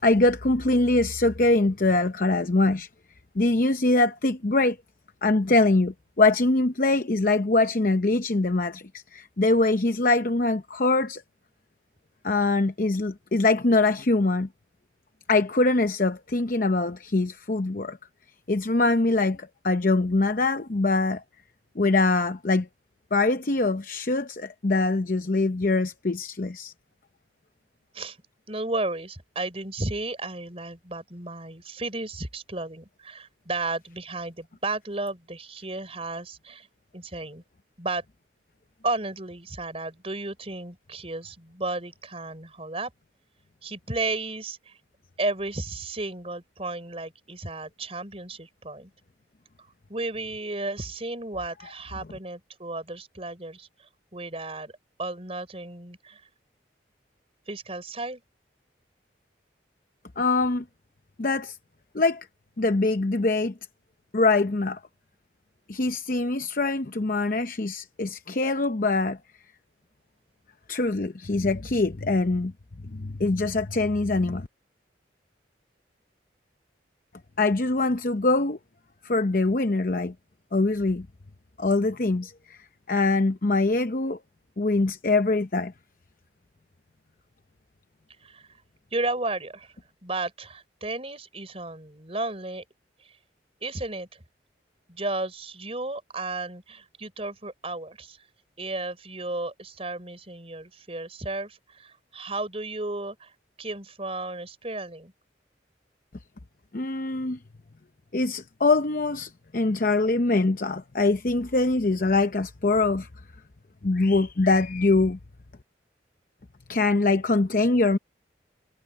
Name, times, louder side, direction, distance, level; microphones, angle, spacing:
voice 1, 0.0-2.9 3.3-4.8 5.2-11.2 12.2-14.5 15.3-18.0 18.5-19.4 19.6-21.2 21.8-22.7 23.1-26.7 60.2-60.6 61.2-61.6 61.9-62.3 62.6-63.5 64.1-64.8 65.7-69.2 70.7-72.5 72.8-74.5 77.4-78.6 79.0-80.1 80.5-81.1 81.6-82.6 82.9-84.2 84.6-85.7 106.7-107.4 108.1-113.1 113.8-115.2 116.7-118.0, left 2 dB, 45° left, 0.7 m, -23 dB
voice 2, 28.5-36.7 36.9-37.4 37.8-38.0 38.8-42.9 43.6-44.8 45.2-48.9 49.9-54.7 55.0-56.2 57.5-58.2 88.1-88.5 88.9-89.8 90.0-92.6 93.0-93.2 93.6-94.2 94.9-98.2 98.6-105.1, right 2 dB, 30° right, 4.6 m, -33 dB
head